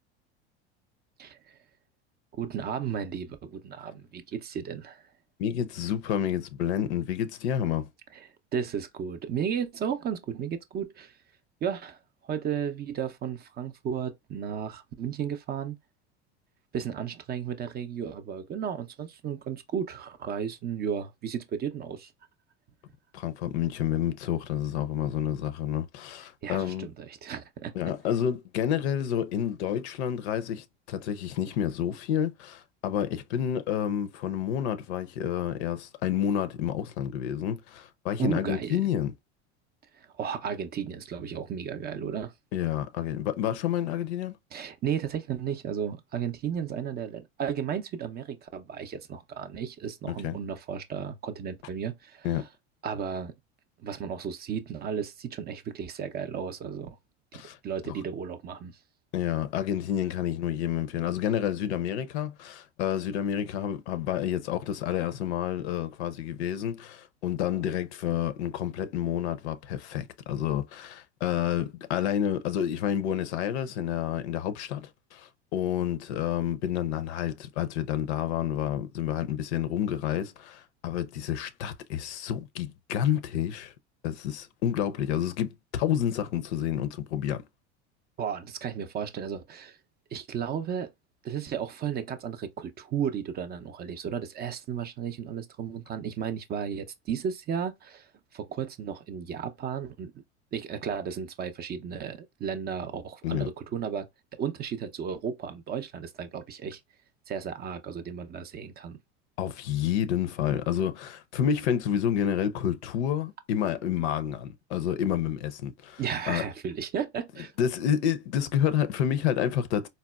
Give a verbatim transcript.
Guten Abend, mein Lieber, guten Abend. Wie geht's dir denn? Mir geht's super, mir geht's blendend. Wie geht's dir, Hammer? Das ist gut. Mir geht's auch ganz gut. Mir geht's gut. Ja, heute wieder von Frankfurt nach München gefahren. Bisschen anstrengend mit der Regio, aber genau, ansonsten ganz gut. Reisen, ja. Wie sieht's bei dir denn aus? Frankfurt, München mit dem Zug, das ist auch immer so eine Sache, ne? Ja, das Ähm, stimmt echt. ja, also generell so in Deutschland reise ich tatsächlich nicht mehr so viel, aber ich bin ähm, vor einem Monat war ich äh, erst einen Monat im Ausland gewesen, war ich in Uh, geil. Argentinien. Oh, Argentinien ist, glaube ich, auch mega geil, oder? Ja, Argentinien. War, war schon mal in Argentinien? Nee, tatsächlich noch nicht. Also Argentinien ist einer der Länder. Allgemein Südamerika war ich jetzt noch gar nicht. Ist noch ein Okay, unerforschter Kontinent bei mir. ja. Aber was man auch so sieht und alles, sieht schon echt wirklich sehr geil aus. Also die Leute, die da Urlaub machen. Ja, Argentinien kann ich nur jedem empfehlen. Also generell Südamerika. Äh, Südamerika hab, hab, war jetzt auch das allererste Mal äh, quasi gewesen und dann direkt für einen kompletten Monat war perfekt. Also äh, alleine, also ich war in Buenos Aires in der, in der Hauptstadt und ähm, bin dann, dann halt, als wir dann da waren, war, sind wir halt ein bisschen rumgereist. Aber diese Stadt ist so gigantisch, es ist unglaublich. Also es gibt tausend Sachen zu sehen und zu probieren. Boah, das kann ich mir vorstellen. Also ich glaube, das ist ja auch voll eine ganz andere Kultur, die du dann dann noch erlebst, oder? Das Essen wahrscheinlich und alles drum und dran. Ich meine, ich war jetzt dieses Jahr vor kurzem noch in Japan und ich, äh, klar, das sind zwei verschiedene Länder, auch Ja. andere Kulturen, aber der Unterschied halt zu Europa und Deutschland ist dann, glaube ich, echt sehr, sehr arg, also den man da sehen kann. Auf jeden Fall. Also für mich fängt sowieso generell Kultur immer im Magen an, also immer mit dem Essen. Ja, Äh, fühle ich. das, i- i- das gehört halt für mich halt einfach dazu.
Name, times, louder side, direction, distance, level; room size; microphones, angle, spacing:
voice 1, 1.2-1.6 2.4-5.1 8.1-11.1 11.6-12.0 12.2-15.8 16.7-22.1 26.4-27.7 38.2-38.8 39.9-42.3 44.5-52.4 52.8-53.3 53.8-57.0 57.6-58.7 88.2-89.8 90.1-90.9 91.2-100.1 100.5-104.1 104.3-106.8 107.3-109.0 116.0-117.5, right 8 dB, 30° right, 0.4 m, -34 dB
voice 2, 5.4-7.9 23.1-26.9 27.7-39.1 42.5-44.4 50.2-50.4 52.2-52.5 57.3-57.6 57.9-58.0 59.1-83.7 84.0-87.4 103.2-103.5 109.4-116.4 117.6-119.9, left 10 dB, 75° left, 0.6 m, -29 dB
4.0 x 2.1 x 2.2 m
hypercardioid pair, 90°, 34 cm